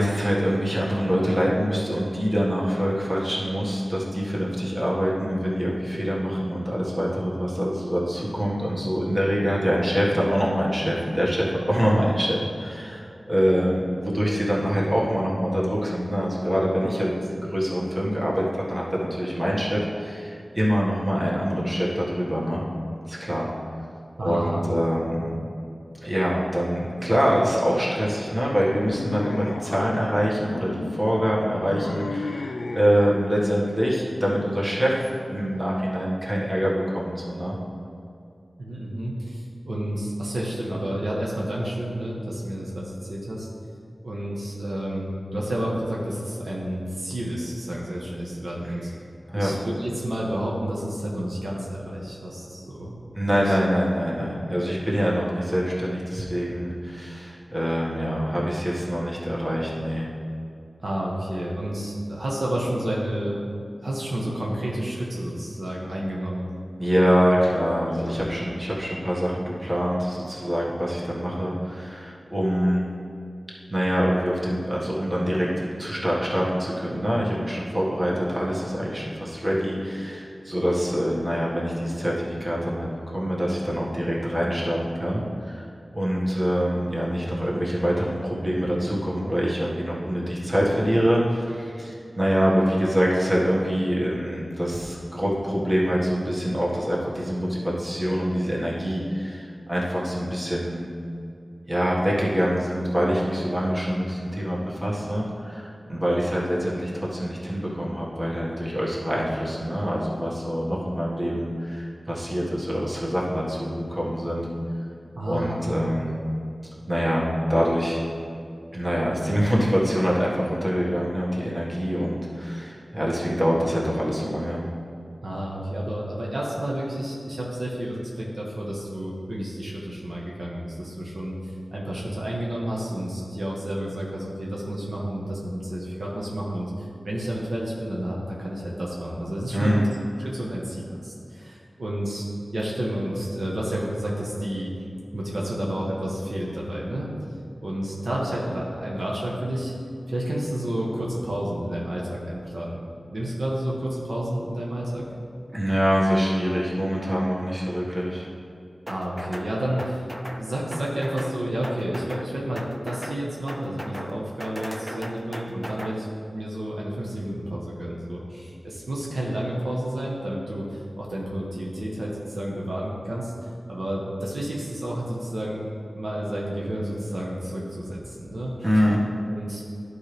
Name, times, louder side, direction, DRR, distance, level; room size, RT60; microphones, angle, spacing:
voice 1, 0.0-22.6 23.1-23.5 24.2-25.3 26.0-34.9 35.3-37.6 49.3-49.5 53.2-60.1 66.8-72.9 73.7-85.6 85.9-100.9 101.7-114.5 115.3-116.1 116.9-118.0 118.3-118.4 118.7-124.6 139.5-139.8 155.5-158.3 178.6-179.0, equal, 25° right, -5 dB, 1.7 m, -25 dB
voice 2, 24.2-24.6 38.6-43.5 44.0-48.9 49.4-53.0 53.3-53.6 60.8-63.4 63.8-66.5 67.0-67.1 115.2-115.6 125.2-139.8 140.2-142.2 142.5-144.7 145.1-147.1 147.6-149.7 150.1-152.8 153.1-155.0 158.9-160.1 160.4-173.3 173.7-175.6 175.9-178.8 179.3-179.6, right 1 dB, 75° right, -4 dB, 1.2 m, -30 dB
sound 1, 28.9-32.9, left 3 dB, 85° left, 0.3 m, -33 dB
sound 2, 158.9-159.5 159.8-160.4 160.7-161.3 161.6-162.3 162.5-163.2 163.5-164.1 164.4-165.9, equal, 10° right, 0.5 m, -37 dB
11.0 x 4.7 x 3.4 m, 2.5 s
wide cardioid pair, 60°, 0 cm